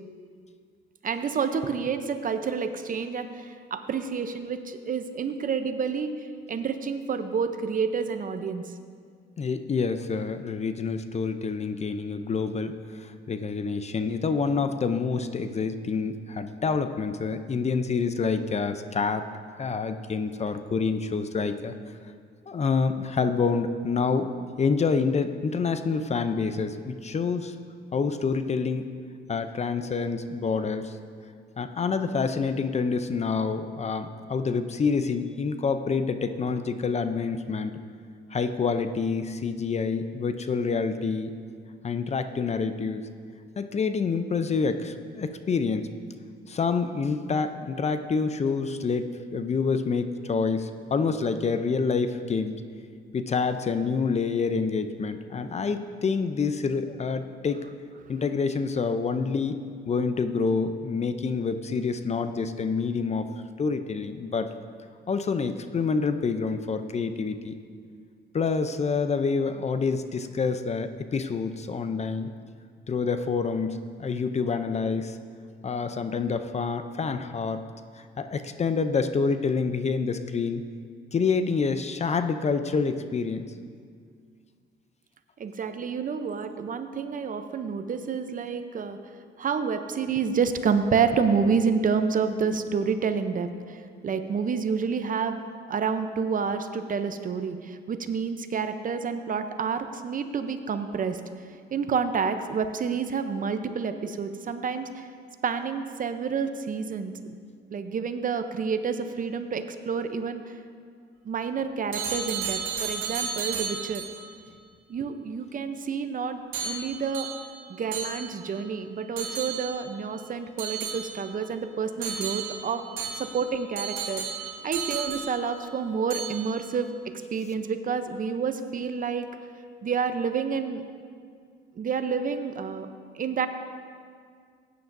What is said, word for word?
And this also creates a cultural exchange and appreciation which is incredibly enriching for both creators and audience. Y- Yes, uh, regional storytelling gaining a global recognition is the one of the most exciting uh, developments. Uh, Indian series like uh, Scat uh, Games or Korean shows like uh, uh, Hellbound now enjoy inter- international fan bases, which shows how storytelling uh, transcends borders. And another fascinating trend is now uh, how the web series in- incorporate the technological advancement, high quality C G I, virtual reality, and interactive narratives, uh, creating impressive ex- experience. Some inter- interactive shows let viewers make choice, almost like a real life games, which adds a new layer engagement. And I think this uh, tech integrations are only going to grow, making web series not just a medium of storytelling, but also an experimental playground for creativity. Plus, uh, the way audience discuss the episodes online through the forums, uh, YouTube analyze, uh, sometimes the fan, fan art, uh, extended the storytelling behind the screen, creating a shared cultural experience. Exactly. You know what? One thing I often notice is like uh, how web series just compare to movies in terms of the storytelling depth. Like movies usually have around two hours to tell a story, which means characters and plot arcs need to be compressed. In context, web series have multiple episodes, sometimes spanning several seasons, like giving the creators a freedom to explore even minor characters in depth. For example, The Witcher, you you can see not only the Gerland's journey but also the nascent political struggles and the personal growth of supporting character. I feel this allows for more immersive experience because viewers feel like they are living in they are living uh, in that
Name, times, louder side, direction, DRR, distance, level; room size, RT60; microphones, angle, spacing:
voice 1, 1.0-8.7 85.4-89.0 89.4-95.4 95.7-101.2 101.7-105.1 105.4-107.3 107.7-110.5 111.3-114.0 114.9-117.3 117.7-122.8 123.1-124.2 124.6-126.9 127.3-129.3 129.8-130.8 131.8-132.9 133.1-133.5, right 6 dB, 45° right, 9 dB, 0.7 m, -29 dB
voice 2, 9.4-19.3 19.6-21.7 22.5-24.3 24.6-27.6 27.9-28.9 29.3-31.0 31.6-37.8 38.3-41.3 41.8-43.1 43.6-45.9 46.5-52.6 53.1-57.6 58.1-59.6 59.9-63.3 63.6-64.5 65.1-67.6 68.3-72.3 72.9-75.2 75.6-77.7 78.2-80.6 81.1-83.5, left 5 dB, 35° left, 9 dB, 0.5 m, -27 dB
School Clock Ringing, 111.9-114.3 116.5-118.6 119.2-119.9 120.6-121.5 122.0-125.8 126.1-126.6, right 6 dB, 90° right, 1.7 m, -34 dB
15.5 x 9.5 x 2.6 m, 2.1 s
cardioid pair, 90°, 20 cm